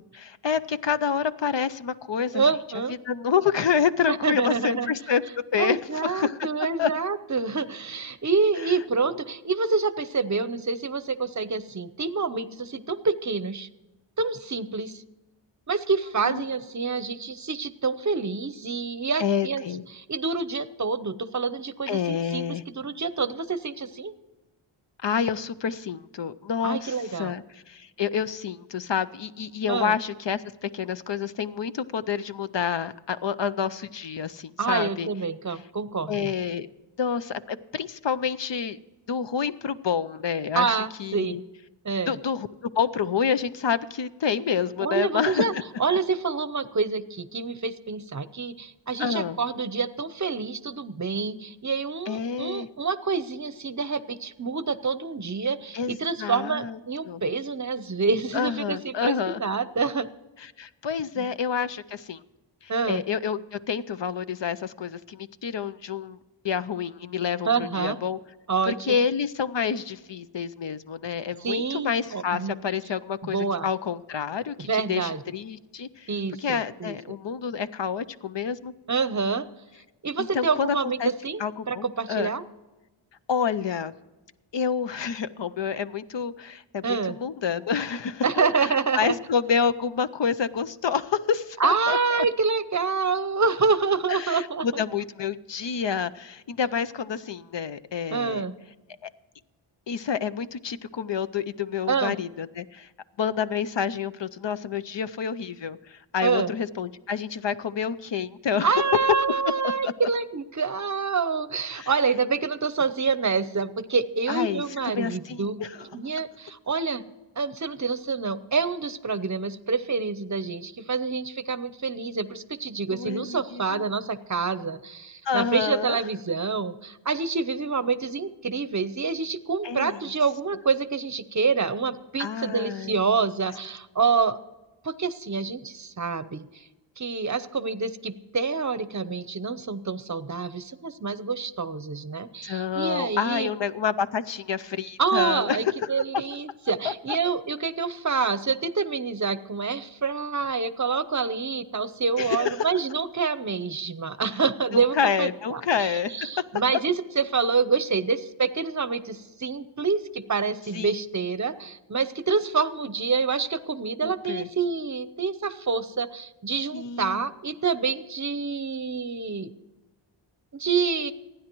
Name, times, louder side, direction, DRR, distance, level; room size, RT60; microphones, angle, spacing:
voice 1, 0.0-2.5 3.1-5.2 5.5-6.4 6.8-6.9 16.3-16.4 19.2-19.8 21.9-22.6 25.0-35.1 36.1-36.7 37.0-38.8 39.1-41.4 42.1-45.5 49.0-49.4 52.1-52.7 55.7-56.8 57.1-57.2 58.3-59.4 60.4-62.2 62.6-66.2 66.4-68.2 68.6-76.1 76.4-78.7 80.2-81.1 81.4-82.3 83.3-83.9 84.5-92.3 94.1-98.4 99.0-99.1 99.9-102.9 103.2-108.7 109.8-109.9 111.7-111.9 114.3-114.6 114.9-115.8 122.9-123.8 125.2-126.0 129.6-130.0 132.2-132.9 142.4-145.6 146.8-146.9 152.2-152.5 154.7-156.3 160.7-161.0 164.0-164.5 166.7-167.2, left 7 dB, 60° left, 13 dB, 0.6 m, -28 dB
voice 2, 2.3-2.9 4.2-4.9 5.6-13.7 14.2-15.0 15.7-19.6 19.9-24.1 26.6-27.3 29.7-29.9 34.6-36.3 40.5-41.4 41.8-42.2 44.8-45.5 45.8-59.1 59.4-60.1 61.2-61.3 62.7-63.0 67.5-68.0 68.5-69.0 71.4-72.6 73.2-73.7 74.7-75.2 76.1-76.9 78.9-79.5 80.0-82.4 86.8-87.1 88.2-89.2 91.6-94.8 98.1-98.5 101.9-102.1 106.2-106.5 108.6-115.6 115.9-117.0 117.4-134.4 134.8-136.7 137.0-143.5 145.0-169.5 170.5-171.1, right 5 dB, 35° right, 14 dB, 0.7 m, -27 dB
27.5 x 9.7 x 3.0 m, 1.1 s
wide cardioid pair, 50°, 50 cm